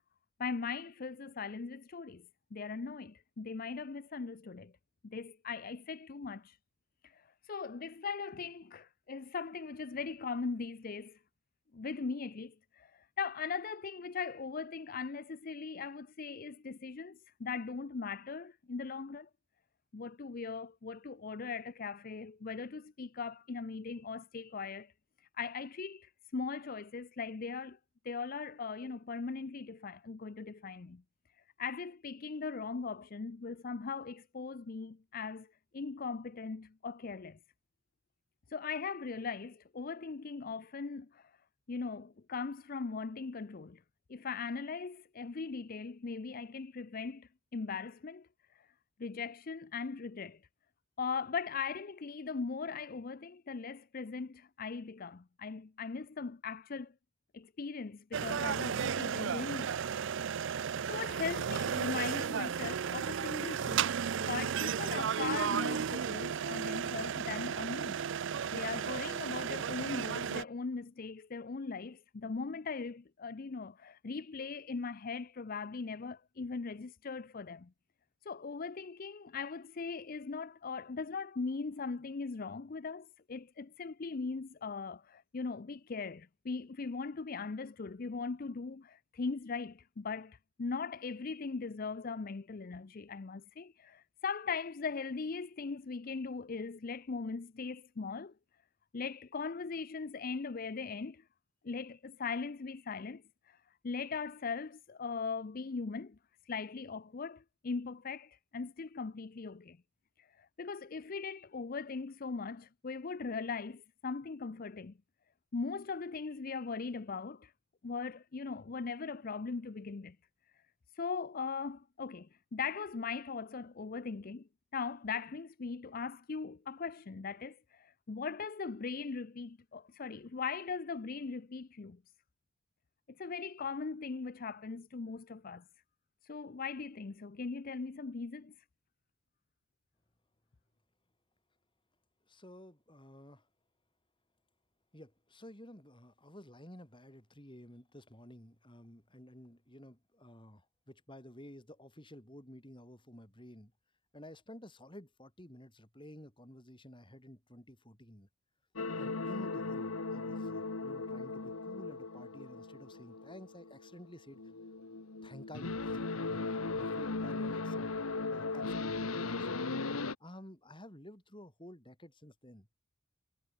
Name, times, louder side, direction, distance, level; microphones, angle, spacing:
voice 1, 0.4-2.2 2.5-4.7 5.0-6.6 7.0-11.2 11.7-19.3 19.9-24.9 25.4-27.8 28.0-31.0 31.6-35.5 35.7-37.4 38.5-41.3 41.7-43.8 44.1-48.3 49.0-50.4 51.0-56.9 57.3-59.7 60.9-63.9 64.2-68.0 68.5-77.7 78.2-98.3 98.9-101.2 101.6-103.6 103.8-106.2 106.5-109.8 110.2-114.9 115.5-117.5 117.8-120.2 120.9-132.0 133.2-135.6 136.2-138.5, left 5 dB, 40° left, 0.5 m, -39 dB
sound 1, 58.1-70.4, right 7 dB, 60° right, 0.4 m, -34 dB
voice 2, 142.3-143.5 144.9-153.7 154.1-158.3 158.9-164.4 165.2-167.9 168.3-169.6 170.2-172.7, left 1 dB, 25° left, 5.5 m, -52 dB
sound 2, 158.8-164.1 164.3-170.2, left 3 dB, 90° left, 1.3 m, -37 dB
head